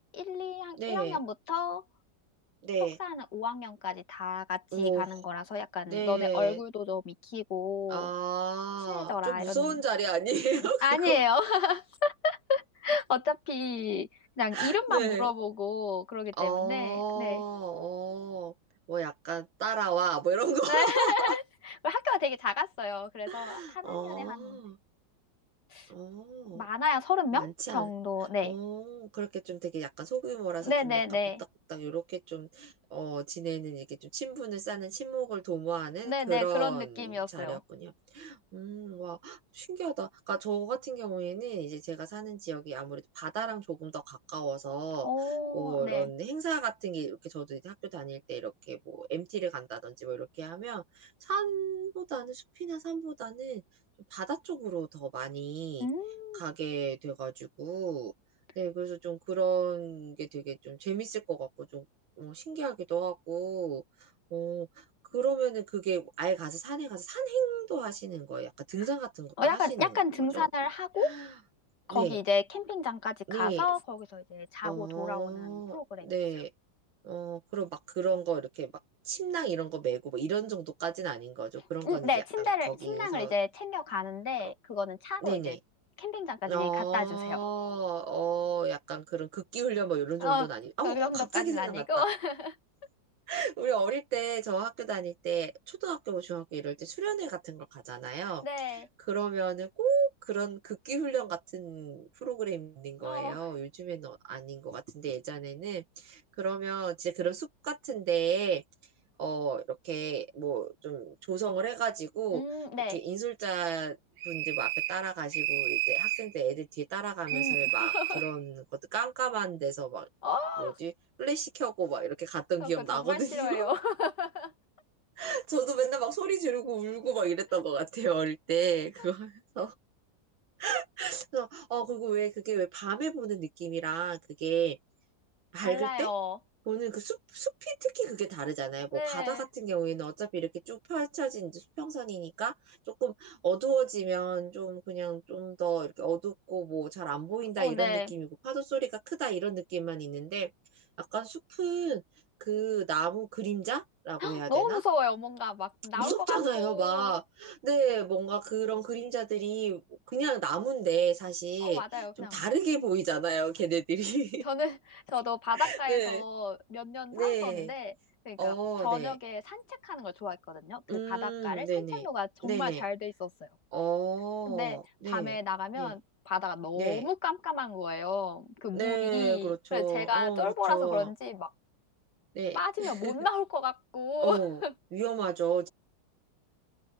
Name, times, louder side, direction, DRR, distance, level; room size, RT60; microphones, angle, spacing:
voice 1, 0.1-1.8 3.0-8.1 8.9-9.7 10.6-14.1 14.4-17.4 20.7-24.6 25.7-25.9 26.5-28.6 30.6-31.4 36.0-37.6 45.0-46.1 55.8-56.4 69.4-71.2 71.9-76.1 81.8-85.6 86.0-87.4 90.2-90.5 90.8-92.6 98.4-98.9 103.0-103.4 112.3-113.0 117.3-118.2 120.2-120.8 122.6-124.5 135.6-136.4 138.9-139.5 147.6-148.1 154.2-157.2 161.6-162.4 164.4-167.9 168.3-168.5 168.8-173.5 174.5-174.8 175.1-176.0 176.3-181.5 182.5-184.7, left 5 dB, 60° left, 2.4 m, -32 dB
voice 2, 0.8-1.2 2.6-3.0 4.7-5.1 5.9-6.6 7.9-11.2 14.5-15.3 16.4-18.5 18.9-21.3 23.3-24.8 25.9-26.7 27.3-27.9 28.4-31.0 31.7-45.1 45.5-53.6 54.1-55.9 56.3-58.1 58.6-61.9 62.2-63.8 64.3-64.8 65.1-69.9 70.3-70.5 71.0-71.3 71.9-72.2 73.3-73.7 74.6-76.5 77.0-78.7 79.1-83.3 84.4-84.5 85.2-85.6 86.5-92.1 93.3-98.8 99.1-108.6 109.2-112.4 112.9-114.0 114.2-120.1 120.6-120.9 121.2-123.7 125.2-129.7 130.6-134.8 135.5-136.1 136.7-150.5 151.0-152.0 152.4-154.8 155.9-164.5 165.6-166.2 167.1-167.7 168.4-169.2 170.9-172.1 172.4-172.8 173.7-175.4 175.8-175.9 176.8-177.1 178.7-181.1 182.3-183.1 184.2-184.6 184.9-185.7, right 7 dB, 90° right, 2.4 m, -33 dB
sound 1, 114.2-115.0 115.3-116.3 117.3-118.3, right 16 dB, 75° right, 0.9 m, -30 dB
open air
omnidirectional pair, 2.1 m